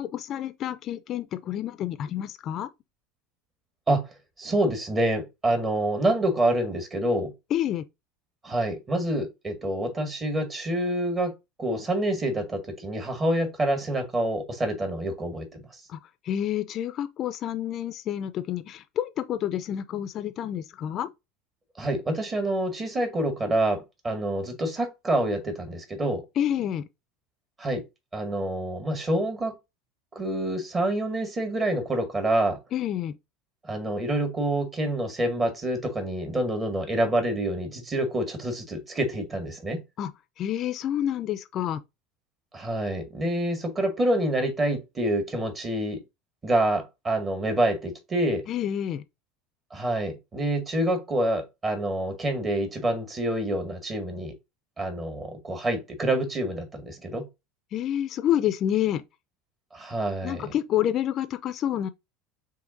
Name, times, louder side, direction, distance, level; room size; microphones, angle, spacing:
voice 1, 0.0-2.7 7.5-7.8 15.9-16.0 16.3-21.1 26.4-26.8 32.7-33.1 40.0-40.1 40.4-41.8 48.5-49.0 57.7-59.0 60.2-61.9, left 11 dB, 45° left, 0.5 m, -28 dB
voice 2, 4.4-7.3 8.4-11.3 11.6-15.6 21.8-26.2 27.6-27.8 28.1-29.5 30.2-32.6 33.6-39.8 42.5-46.0 46.4-48.5 49.7-54.4 54.8-57.3 59.7-60.5, right 1 dB, 25° right, 1.9 m, -27 dB
6.9 x 2.8 x 2.6 m
hypercardioid pair, 80°, 0 cm